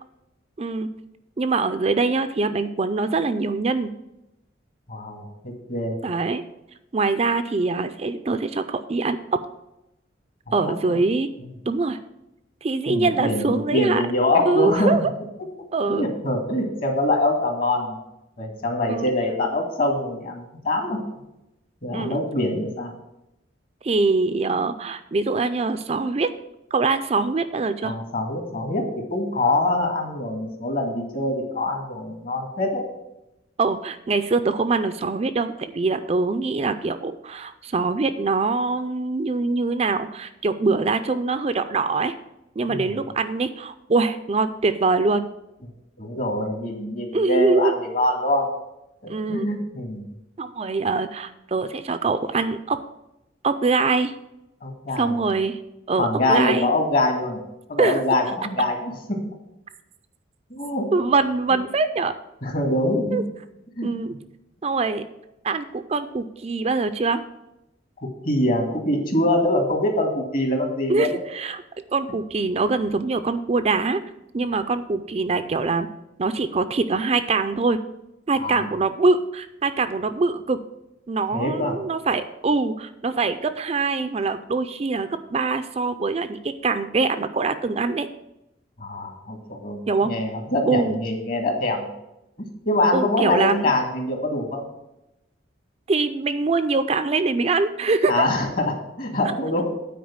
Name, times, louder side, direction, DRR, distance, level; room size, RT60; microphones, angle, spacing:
voice 1, 0.6-0.9 1.4-3.9 6.0-6.4 6.9-9.4 10.5-11.3 11.7-12.0 12.6-14.0 14.5-15.1 15.7-16.0 18.9-19.1 21.9-22.2 23.8-26.3 26.7-27.9 33.6-42.1 42.6-45.2 47.1-47.8 49.1-49.5 50.4-52.8 53.4-54.1 55.0-55.6 55.9-56.7 57.8-58.0 60.9-62.1 63.1-63.2 63.8-64.2 64.6-65.0 65.4-67.2 70.9-71.6 71.9-74.0 74.3-75.9 76.2-77.8 78.3-80.6 81.1-88.1 89.9-90.1 90.7-91.0 92.9-93.7 95.9-98.2 99.2-99.3, right 3 dB, 35° right, 10 dB, 0.4 m, -23 dB
voice 2, 4.9-6.0 10.5-11.0 12.9-15.1 15.9-18.0 18.4-21.0 21.8-22.9 27.8-32.8 42.7-43.0 46.0-48.5 49.0-50.0 54.6-55.2 56.0-57.4 57.7-59.2 60.5-60.9 62.4-63.2 63.8-63.9 68.0-71.2 78.4-78.7 81.3-81.8 88.8-91.9 92.7-94.7 98.1-99.7, left 1 dB, 50° left, 2 dB, 1.9 m, -24 dB
9.4 x 4.4 x 7.2 m, 0.89 s
head